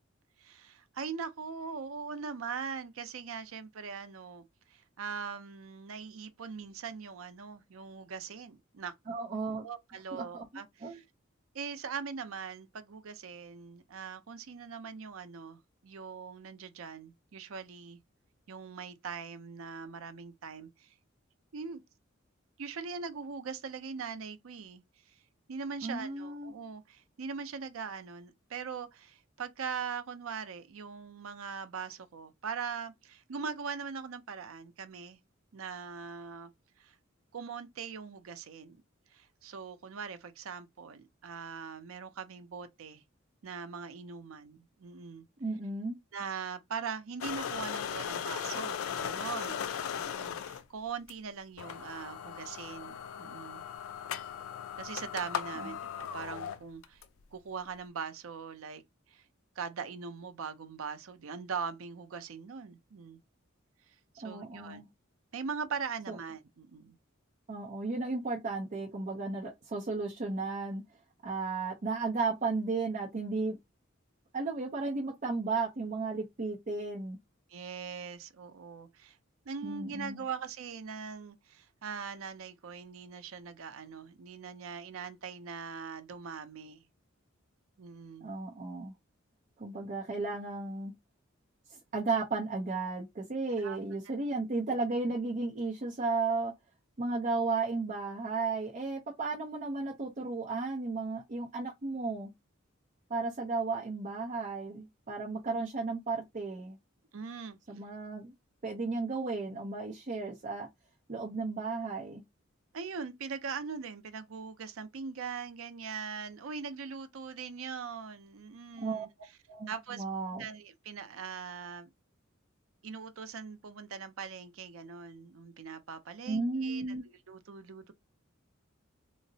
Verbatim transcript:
Ay naku, oo naman. Kasi nga siyempre ano, um, naiipon minsan yung ano, yung hugasin. Naku, Oo. kaloka. Eh, sa amin naman 'pag hugasin, ah, kung sino naman yung ano, yung nandiya-diyan, usually yung may time na maraming time, yun usually ang naghuhugas talaga yung nanay ko, eh. 'Di naman siya ano Hmm. oo, 'di naman siya nag-aano, pero pagka kunwari yung mga baso ko para gumagawa naman ako ng paraan kami na kumonti yung hugasin. So, kunwari for example, ah, meron kaming bote na mga inuman, mm, Mm. na para hindi na kuha ng dalawang baso, gano'n. Kokonti na lang yung, ah, hugasin, mm. Kasi sa dami namin 'di ba, parang kung kukuha ka ng baso like kada inom mo bagong baso, 'di ang daming hugasin nun, hmm. So yun, Oo. may mga paraan So naman, mm. Oo, yun ang importante kumbaga nara sosolusyunan at naagapan din at hindi alam mo yun, para hindi magtambak yung mga lipitin. Yes, oo. Ang Mm. ginagawa kasi ng, ah, nanay ko hindi na siya nag-aano, hindi na niya inaantay na dumami. Mm. Oo. Kumbaga kailangang s agapan agad kasi Tama. usually yan din talaga yung nagiging issue sa mga gawaing bahay. Eh, papaano mo naman natuturuan yung mga yung anak mo para sa gawaing bahay, para magkaroon siya ng parte Hmm. sa mga puwede niyang gawin o mai-share sa loob ng bahay? Ayun, pinag-aano din, pinaghuhugas ng pinggan, ganyan. Uy, nagluluto din yun, mm. Oo, Tapos wow. minsan pina ah, inuutusan pumunta ng palengke gano'n, hmm, pinapapalengke, Hmm. nagluluto-luto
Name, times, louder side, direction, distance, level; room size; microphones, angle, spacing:
voice 1, 0.4-8.9 9.6-11.0 11.5-18.0 18.5-20.9 21.5-21.8 22.6-24.8 25.1-25.2 25.5-35.2 35.5-36.5 36.8-37.0 37.3-38.8 39.1-43.0 43.4-45.3 46.1-49.7 50.0-53.6 54.8-57.0 57.3-58.8 59.1-59.2 59.6-63.2 63.9-64.8 65.3-67.0 77.5-79.2 79.5-86.8 87.8-88.3 93.6-93.8 107.1-107.6 112.7-119.4 119.7-120.0 120.4-121.9 122.8-126.8 127.3-127.9, right 6 dB, 80° right, 0.5 m, -41 dB
voice 2, 9.1-9.6 10.1-10.4 10.8-11.0 25.8-26.5 45.4-46.0 55.6-55.7 64.2-64.9 66.1-66.2 67.5-70.8 71.2-73.6 74.3-77.2 79.6-80.2 88.2-88.9 89.6-90.9 91.7-96.5 97.0-102.3 103.1-106.8 107.7-108.3 108.6-110.7 111.1-112.2 118.8-119.1 119.5-120.4 126.3-127.0, right 3 dB, 40° right, 0.6 m, -34 dB
sound 1, 47.2-50.6 51.1-51.2 51.6-57.0, left 8 dB, 80° left, 0.3 m, -38 dB
3.7 x 2.0 x 2.6 m
head